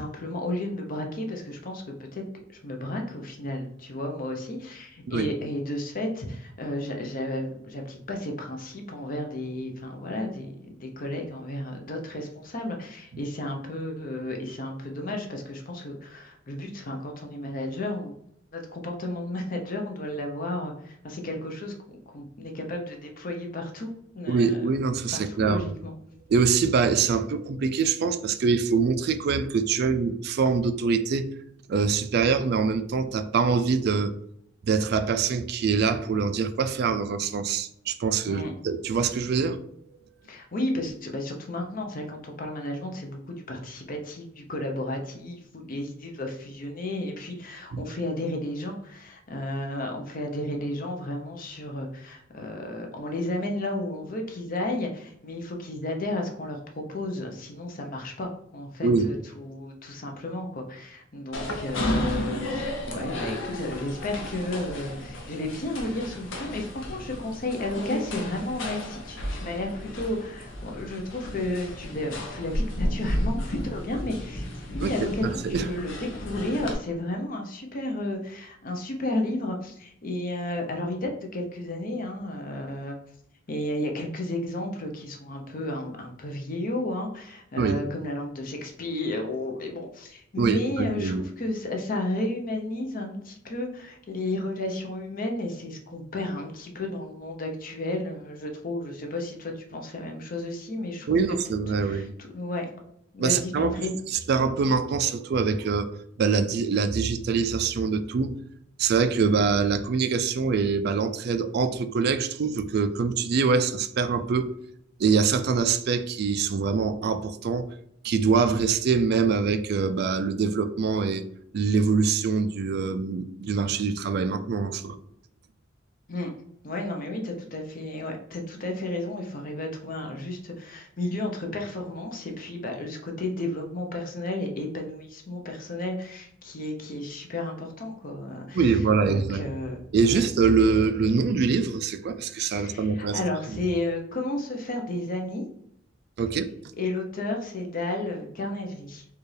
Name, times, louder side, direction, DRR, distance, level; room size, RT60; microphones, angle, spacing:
voice 1, 0.0-2.2 2.5-18.1 18.5-23.9 24.1-24.7 25.1-25.9 38.3-38.5 40.3-74.5 74.7-83.0 83.5-101.4 101.8-102.7 103.1-103.9 126.1-126.3 126.6-139.8 140.1-140.2 142.6-145.4 146.8-149.0, left 1 dB, 45° left, 2 dB, 0.7 m, -33 dB
voice 2, 24.3-25.8 26.3-31.3 31.7-34.1 34.6-39.6 47.7-47.8 58.8-59.1 74.8-74.9 75.2-75.7 87.6-87.8 90.4-91.2 101.1-102.1 103.2-103.8 104.1-108.4 108.8-114.5 115.0-117.7 118.0-121.2 121.5-125.0 138.5-139.5 139.9-143.2 146.2-146.5, right 5 dB, 55° right, 10 dB, 0.3 m, -24 dB
sound 1, 61.3-76.7, left 1 dB, 85° left, 0.7 m, -33 dB
4.4 x 2.4 x 3.2 m, 0.73 s
head